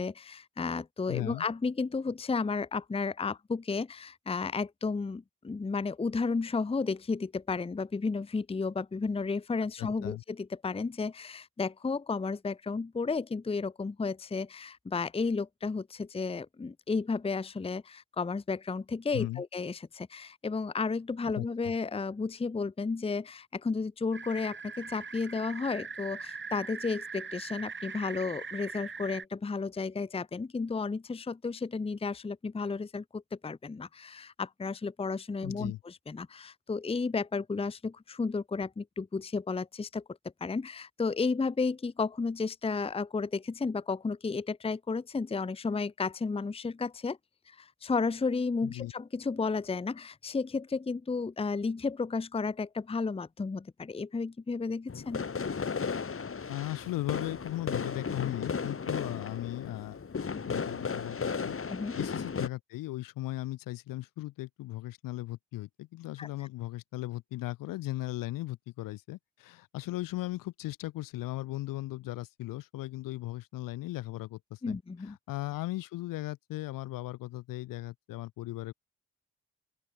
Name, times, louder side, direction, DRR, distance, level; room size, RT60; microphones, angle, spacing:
voice 1, 0.0-47.2 47.5-55.2 61.7-61.9 66.2-66.3 74.6-75.2, left 4 dB, 15° left, 0.7 m, -33 dB
voice 2, 1.1-1.4 9.8-10.2 19.1-19.4 21.4-21.7 35.4-35.8 48.6-48.9 56.5-60.0 60.3-61.6 61.9-74.8 75.0-78.7, left 17 dB, 75° left, 1.9 m, -37 dB
sound 1, 24.1-29.2, right 5 dB, 35° right, 2.1 m, -41 dB
sound 2, 54.9-62.5, left 5 dB, 40° left, 2.9 m, -35 dB
open air
hypercardioid pair, 40°, 33 cm